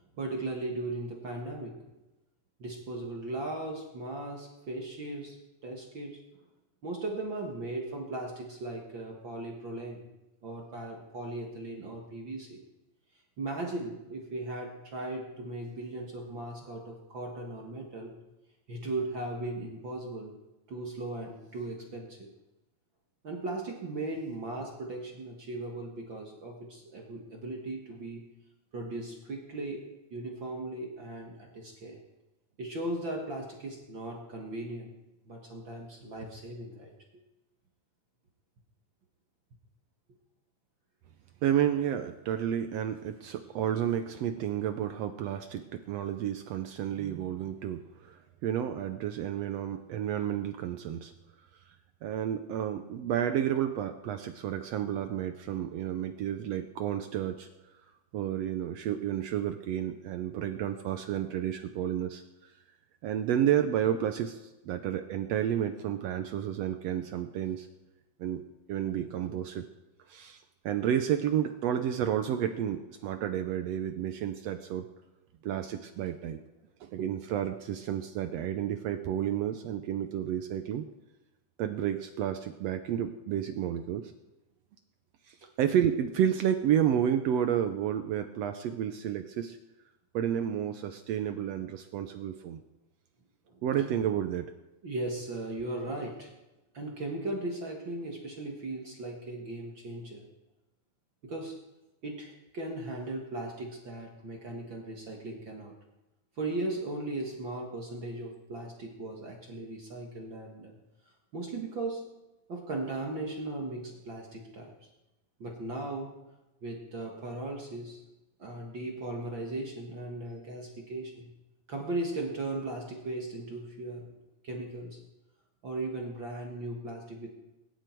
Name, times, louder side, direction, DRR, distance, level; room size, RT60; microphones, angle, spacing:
voice 1, 0.0-1.9 2.6-5.4 5.6-6.2 6.8-10.0 10.4-12.6 13.4-18.2 18.7-20.4 20.7-22.3 23.2-28.3 28.7-32.0 32.6-34.9 35.3-36.9 68.8-69.0 93.5-93.6 94.8-96.3 96.7-100.2 101.2-101.6 102.0-105.7 106.4-110.8 111.3-112.1 112.5-114.7 115.4-116.1 116.6-118.0 118.4-121.3 121.7-125.0 125.6-127.3, right 2 dB, 45° right, 0 dB, 2.0 m, -37 dB
voice 2, 41.4-51.1 52.0-57.5 58.1-62.5 63.0-67.7 68.2-68.4 68.7-69.7 70.1-74.9 75.4-76.4 76.8-80.9 81.6-84.1 85.3-89.6 90.1-92.6 93.6-94.5, right 10 dB, 75° right, 8 dB, 1.5 m, -31 dB
22.0 x 11.0 x 4.6 m, 1.0 s
omnidirectional pair, 3.7 m